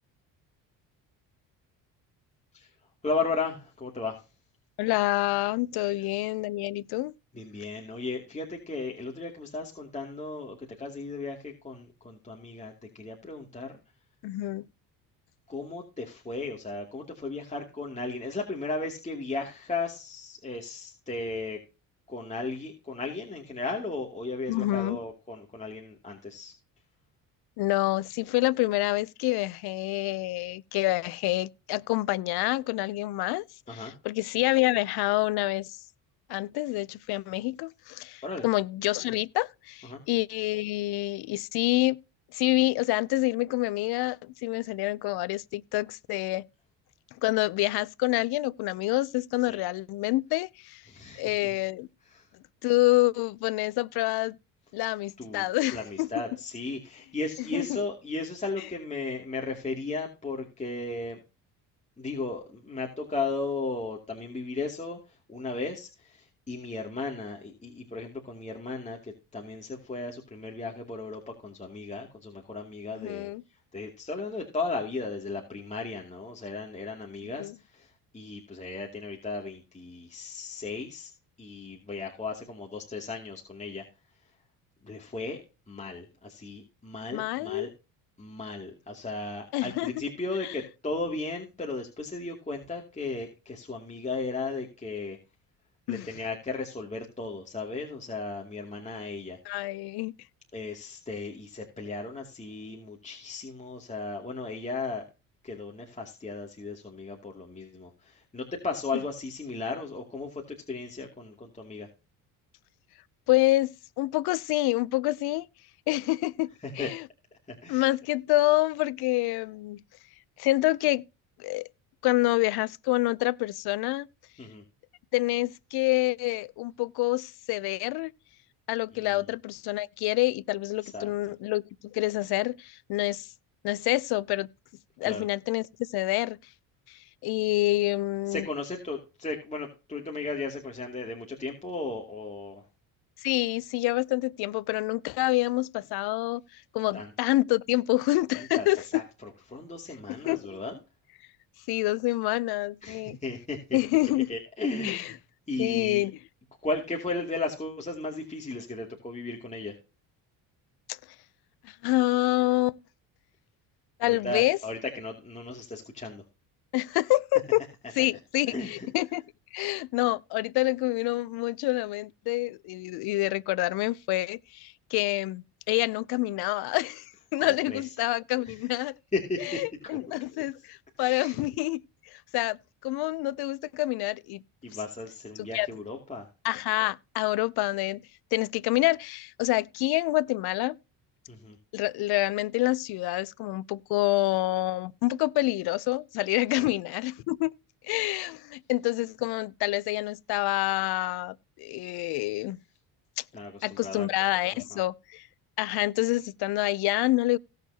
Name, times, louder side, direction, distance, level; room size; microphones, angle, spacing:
voice 1, 3.0-4.2 5.8-5.9 7.3-13.8 15.5-21.6 22.1-26.5 33.7-33.9 38.2-38.5 39.9-40.0 49.5-49.6 50.9-51.2 52.1-52.3 55.2-61.2 62.0-73.3 73.7-81.1 81.4-83.8 84.8-85.4 85.7-87.7 88.2-95.2 95.9-99.4 100.5-105.0 105.4-111.9 116.6-116.9 117.5-117.9 124.4-124.6 129.0-129.2 130.8-131.1 135.0-135.2 138.3-142.6 146.9-147.1 148.4-148.7 148.9-150.8 152.8-153.8 154.3-155.1 155.5-156.0 156.6-159.7 164.0-166.2 168.5-168.9 177.4-177.8 178.5-178.6 179.1-179.4 181.0-181.3 184.6-186.3 191.3-191.6 196.6-196.7 203.3-204.1 204.7-204.8, left 3 dB, 15° left, 2.5 m, -35 dB
voice 2, 4.8-7.1 14.2-14.6 24.5-25.0 27.6-35.8 36.3-42.0 42.3-46.5 47.2-50.8 51.2-51.9 52.6-54.4 54.7-56.1 57.5-57.7 73.0-73.4 77.4-77.5 87.1-87.7 89.5-89.9 90.4-90.6 95.9-96.1 99.5-100.1 113.3-115.5 115.9-116.5 116.7-117.0 117.7-119.8 120.4-121.0 121.4-121.7 122.0-124.1 125.1-128.1 128.7-133.3 133.6-134.5 135.0-135.7 135.9-136.4 136.9-138.5 143.2-149.0 150.1-150.4 151.7-153.2 153.7-154.3 154.8-155.1 155.6-156.2 160.9-161.0 161.6-162.8 164.0-164.6 166.7-167.6 167.9-169.2 169.5-177.0 177.3-179.0 179.4-181.8 182.1-184.4 185.5-185.7 186.4-188.0 188.3-190.8 191.7-197.5 197.9-202.6 203.2-203.3 203.6-205.2 205.6-207.4, left 19 dB, 70° left, 0.7 m, -27 dB
17.5 x 6.6 x 2.8 m
cardioid pair, 100°, 39 cm